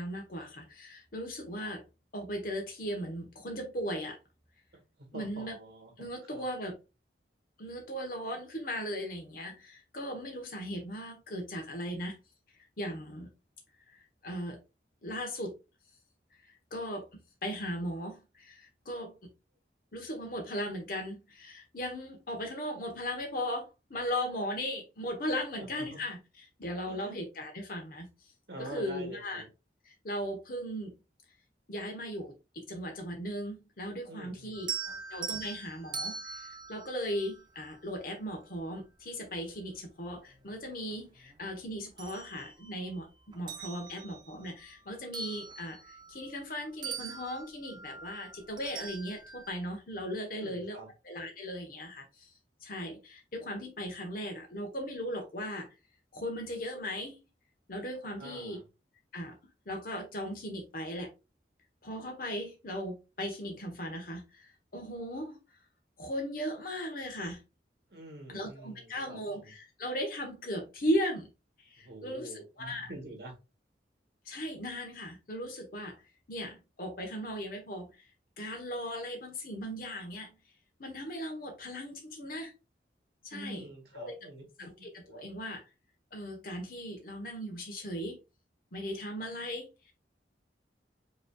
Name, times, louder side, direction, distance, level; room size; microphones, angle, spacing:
voice 1, 0.0-1.8 2.1-4.2 5.1-5.5 6.0-6.7 7.6-12.2 12.8-13.3 14.2-14.6 15.0-15.5 16.7-19.3 19.9-28.1 28.6-29.4 29.9-30.9 31.7-34.7 35.1-50.8 51.0-52.3 52.6-55.7 56.1-57.2 57.7-58.6 59.1-59.4 59.7-61.1 61.8-65.4 66.0-67.4 68.3-71.3 71.6-72.3 72.6-72.9 74.2-76.0 76.3-77.9 78.4-80.3 80.8-82.5 83.2-83.6 83.9-84.1 84.6-85.6 86.1-88.2 88.7-89.9, equal, 55° left, 1.1 m, -37 dB
voice 2, 4.7-6.5 25.5-26.0 26.9-27.2 28.5-29.5 34.1-35.0 50.4-50.9 58.2-58.6 67.9-69.5 71.8-73.4 83.3-84.7 85.0-85.3, right 1 dB, 65° right, 1.8 m, -46 dB
sound 1, 34.5-37.9 39.5-39.6 40.1-41.4 41.7-43.0 43.3-46.5 46.8-49.5, right 5 dB, 25° right, 0.5 m, -42 dB
5.3 x 3.1 x 2.3 m
head